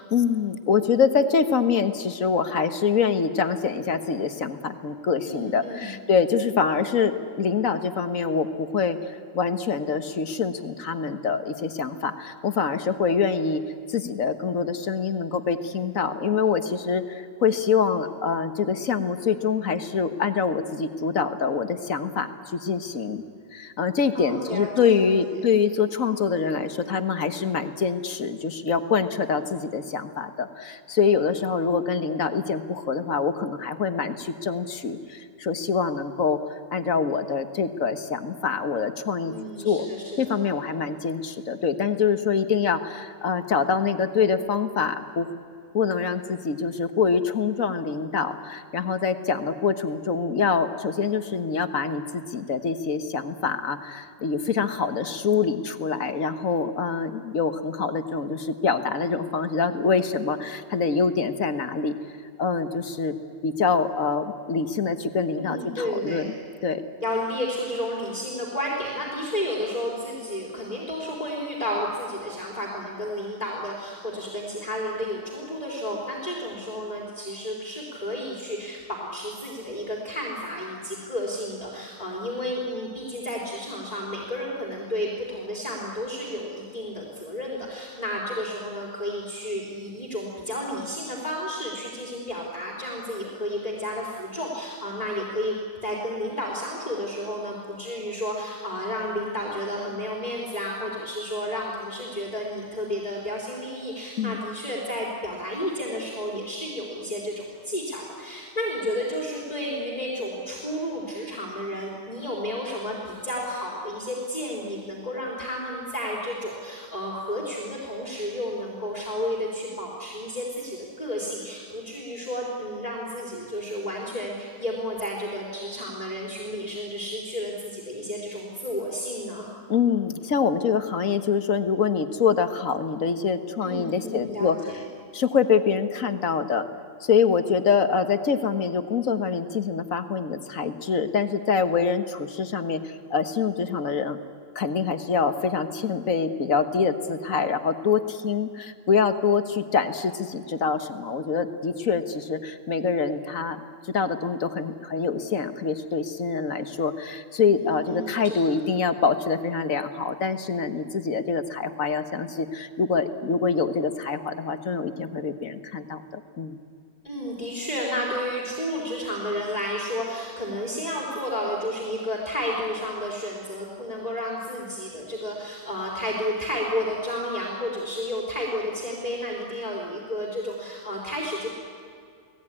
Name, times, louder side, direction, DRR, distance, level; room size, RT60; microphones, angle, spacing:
voice 1, 0.1-13.6 13.9-23.2 23.5-39.3 39.6-39.9 40.2-45.3 45.7-62.0 62.4-63.2 63.4-66.3 66.6-66.9 104.2-104.4 129.7-134.6 135.1-136.7 137.0-144.2 144.6-153.6 153.9-166.6, left 6 dB, 80° left, 9 dB, 1.7 m, -25 dB
voice 2, 5.3-6.0 24.1-25.1 39.3-40.3 65.4-66.3 67.0-95.5 95.8-129.5 133.6-134.8 157.5-158.5 167.0-181.5, left 1 dB, 30° left, -3 dB, 3.8 m, -32 dB
29.5 x 19.0 x 9.8 m, 2.2 s
omnidirectional pair, 1.4 m